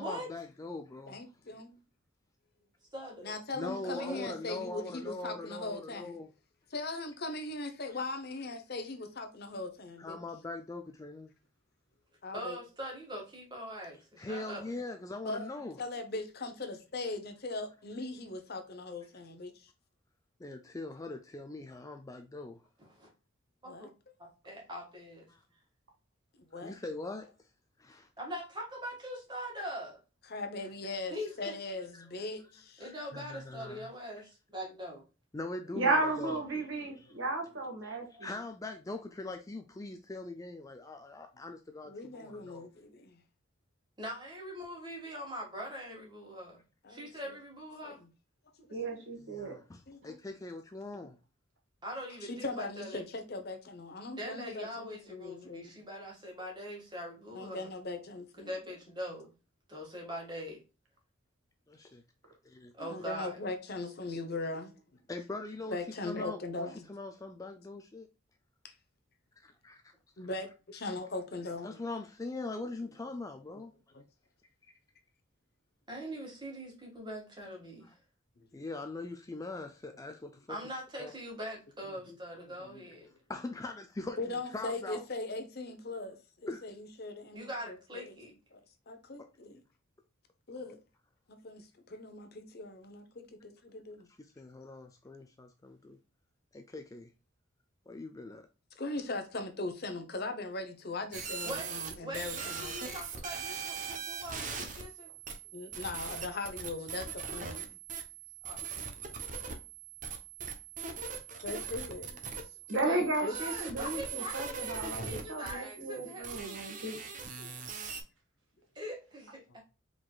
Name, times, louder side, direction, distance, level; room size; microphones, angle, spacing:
voice 1, 0.0-1.2 3.5-6.3 10.0-11.3 14.2-15.8 20.4-22.6 25.3-25.4 26.5-27.3 27.8-28.1 31.9-32.0 32.8-34.2 35.3-36.4 37.0-37.1 37.8-42.7 49.2-51.2 61.7-62.0 62.3-62.7 65.1-65.8 66.0-68.1 69.4-69.8 71.6-73.7 74.6-74.7 78.5-80.6 81.0-81.1 83.3-85.0 86.5-86.6 89.2-89.3 94.4-96.0 96.5-97.1 97.9-98.5, left 2 dB, 15° left, 0.3 m, -42 dB
voice 2, 1.1-1.8 3.2-6.2 6.7-10.2 12.2-12.6 15.2-15.5 15.8-19.7 23.7-23.9 26.5-26.7 30.3-32.8 41.8-43.2 46.8-47.1 47.8-48.1 48.9-49.0 49.9-50.2 52.2-55.7 57.3-58.6 62.8-64.7 65.7-66.8 68.6-68.7 70.2-71.8 73.9-74.0 78.4-78.6 82.1-82.2 82.6-82.8 84.2-88.1 88.5-88.6 88.9-89.6 90.5-90.8 91.3-94.1 98.8-103.0 105.5-107.7 111.4-112.2 112.9-113.3 117.4-117.5, left 2 dB, 50° left, 0.8 m, -40 dB
voice 3, 2.9-3.3 3.8-4.3 12.3-14.7 22.8-23.1 23.6-23.9 24.4-25.3 28.2-30.0 31.1-31.5 32.8-35.0 38.1-38.2 44.0-46.6 46.9-48.0 51.8-53.0 54.2-57.7 58.4-59.3 59.7-60.6 62.8-63.4 75.9-77.9 80.5-83.1 87.3-88.3 101.4-105.1 108.5-108.6 112.8-116.6 118.8-119.6, equal, 20° right, 1.8 m, -42 dB
voice 4, 35.7-38.3 48.7-49.5 112.7-117.0, right 2 dB, 70° right, 1.6 m, -34 dB
sound 1, 101.1-118.0, right 6 dB, 40° right, 0.8 m, -41 dB
4.8 x 3.8 x 2.3 m
head